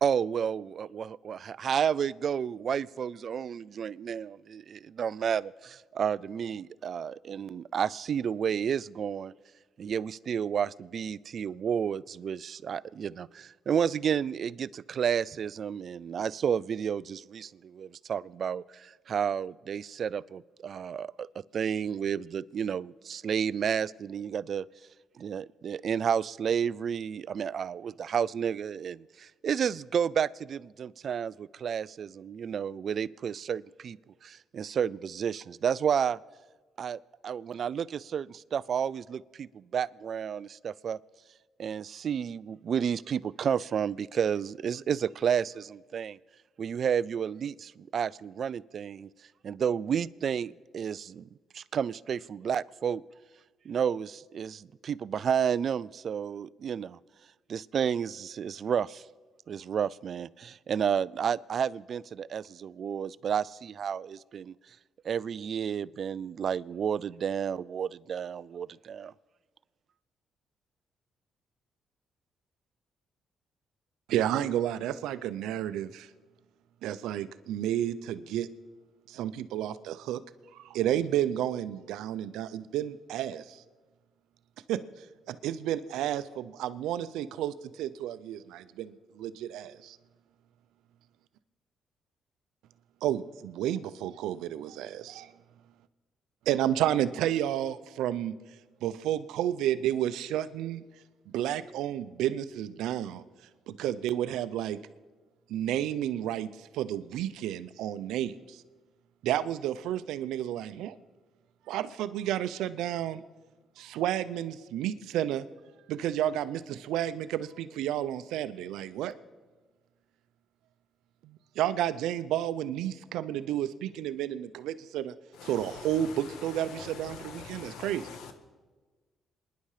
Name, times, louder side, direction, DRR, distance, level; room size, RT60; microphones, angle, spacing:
voice 1, 0.0-9.3 9.8-24.6 25.2-34.0 34.2-36.2 36.8-41.0 41.6-46.2 46.6-49.1 49.4-51.3 51.5-53.0 53.7-57.0 57.5-59.0 59.5-64.5 65.0-69.1, right 7 dB, 55° right, 19 dB, 0.4 m, -31 dB
voice 2, 74.1-76.1 76.8-78.5 79.1-80.2 80.5-83.6 84.7-84.8 85.3-89.9 93.0-95.3 96.5-98.3 98.8-100.8 101.3-103.2 103.7-104.8 105.5-108.6 109.2-110.9 111.7-113.2 113.8-115.5 115.9-119.1 121.2-125.1 125.4-128.0, right 11 dB, 90° right, 14 dB, 0.7 m, -31 dB
voice 3, 125.3-128.3, left 6 dB, 90° left, 7 dB, 1.7 m, -45 dB
27.0 x 10.5 x 5.0 m, 1.3 s
cardioid pair, 90°, 0 cm